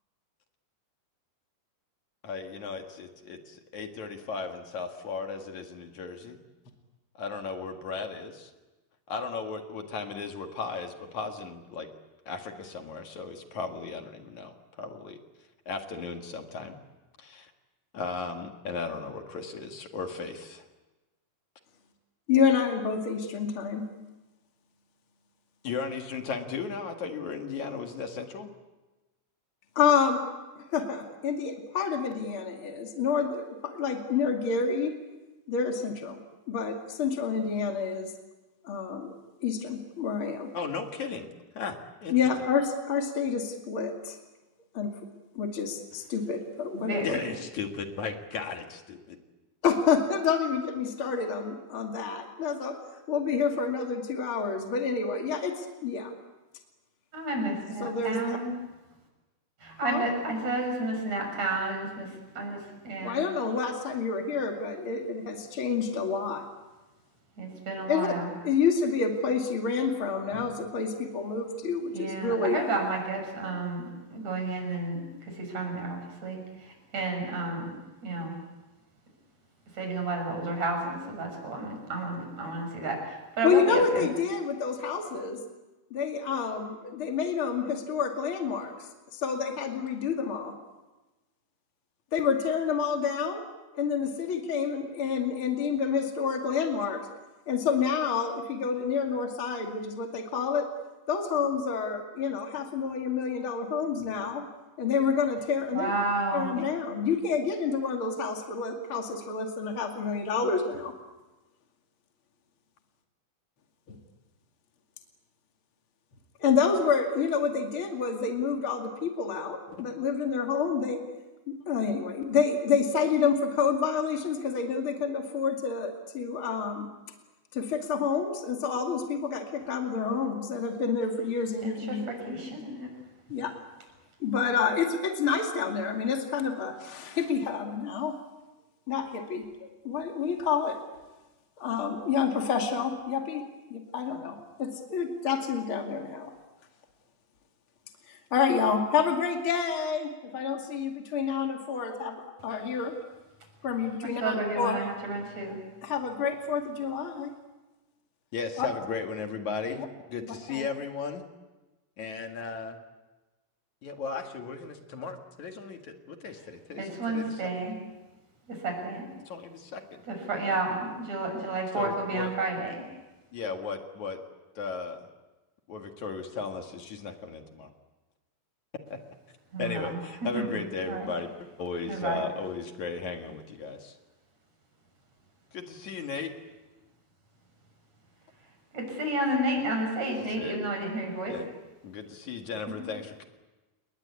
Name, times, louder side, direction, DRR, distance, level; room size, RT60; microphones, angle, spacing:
voice 1, 2.2-6.4 7.1-8.5 9.1-11.9 12.3-15.2 15.7-16.8 17.2-17.5 17.9-20.7 25.6-28.5 40.5-41.3 41.5-41.8 42.0-42.5 47.0-49.2 106.6-106.7 119.7-119.8 158.3-159.8 160.1-161.2 162.0-162.8 163.8-167.7 169.3-170.0 171.7-172.3 173.3-174.2 174.6-175.1 175.7-177.7 178.9-179.0 179.6-181.3 181.6-184.0 185.5-186.3 190.4-190.6 191.3-191.5 191.8-193.2, left 5 dB, 65° left, 4 dB, 3.3 m, -36 dB
voice 2, 22.3-23.8 29.8-30.2 30.6-34.9 35.5-36.2 36.5-38.1 38.6-39.1 39.4-40.5 42.1-44.2 44.7-44.9 45.3-47.2 49.6-56.1 57.8-58.4 59.8-60.0 63.0-66.5 67.9-68.1 68.4-72.7 83.4-85.4 85.9-88.8 89.1-90.5 92.1-93.4 93.7-97.0 97.5-100.7 101.1-104.4 104.8-105.9 106.3-110.9 113.9-114.0 116.4-121.0 121.5-126.9 127.5-132.0 133.3-133.5 134.2-138.1 138.9-140.8 141.6-143.4 143.7-146.3 148.1-152.9 153.6-154.8 155.8-157.3 158.6-158.7 159.8-159.9 160.2-160.7, left 6 dB, 40° left, 3 dB, 2.9 m, -28 dB
voice 3, 46.7-47.3 57.1-58.5 59.6-63.2 67.4-68.3 71.9-77.8 78.0-78.4 79.7-84.1 105.7-106.5 131.6-132.9 154.0-155.6 166.8-167.8 168.5-169.1 170.1-172.9 179.5-180.0 180.3-181.1 181.9-182.3 188.7-191.4, right 2 dB, 55° right, 3 dB, 7.7 m, -31 dB
30.0 x 21.0 x 8.4 m, 1.1 s
omnidirectional pair, 3.8 m